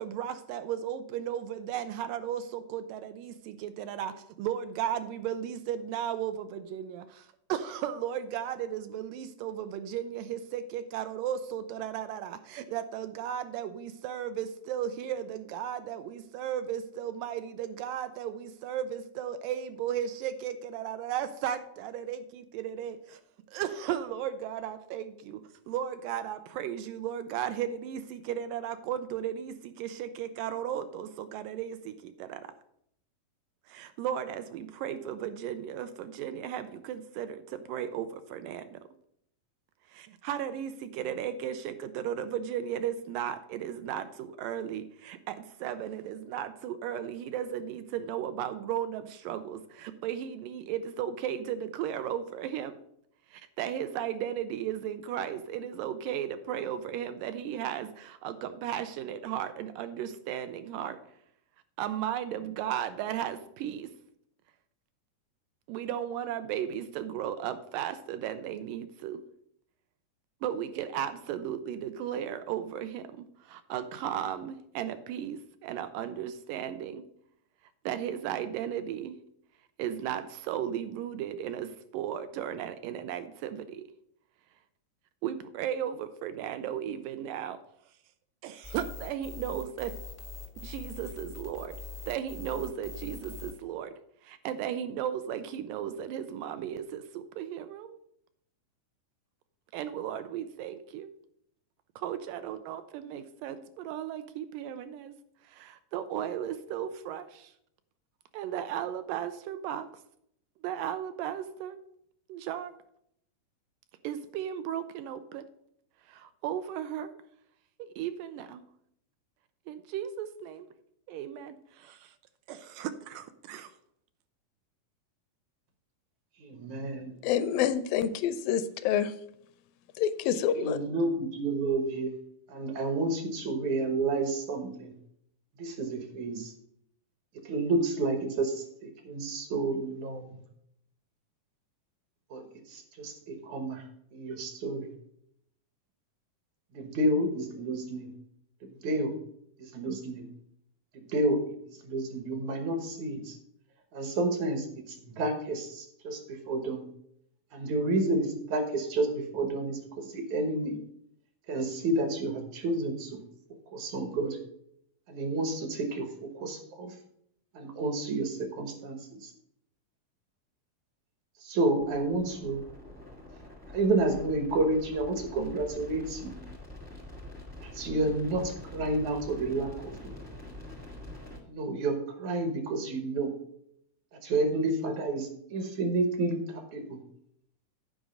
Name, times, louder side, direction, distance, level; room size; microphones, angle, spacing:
voice 1, 0.0-23.2 23.5-32.5 33.7-38.8 39.9-52.8 53.3-61.0 61.8-63.9 65.7-69.2 70.4-77.0 77.9-79.2 79.8-83.9 85.2-87.6 88.4-90.0 90.6-91.8 92.1-93.9 94.2-98.0 99.7-101.1 102.0-105.2 105.4-107.5 108.3-109.9 110.6-111.8 112.3-112.7 114.0-115.5 116.0-117.2 117.8-118.6 119.7-120.7 121.1-122.2 122.5-123.7, right 10 dB, 80° right, 2.1 m, -35 dB
sound 1, 88.6-93.5, left 6 dB, 65° left, 0.5 m, -43 dB
voice 2, 126.4-127.1 130.5-132.1 132.5-134.9 135.6-136.5 137.5-140.4 142.3-143.8 144.1-144.9 146.7-148.1 148.6-149.1 149.6-150.3 150.9-151.4 151.7-153.4 153.9-156.8 157.5-160.8 161.5-163.1 163.7-164.4 165.1-166.9 167.5-169.3 171.4-172.6 173.7-176.3 177.6-180.2 181.5-183.3 184.2-187.0, right 2 dB, 65° right, 2.3 m, -30 dB
voice 3, 127.2-129.1 130.0-130.8, left 9 dB, 85° left, 2.3 m, -27 dB
sound 2, 171.8-181.4, left 1 dB, 5° right, 0.7 m, -45 dB
9.0 x 5.0 x 6.2 m
omnidirectional pair, 4.0 m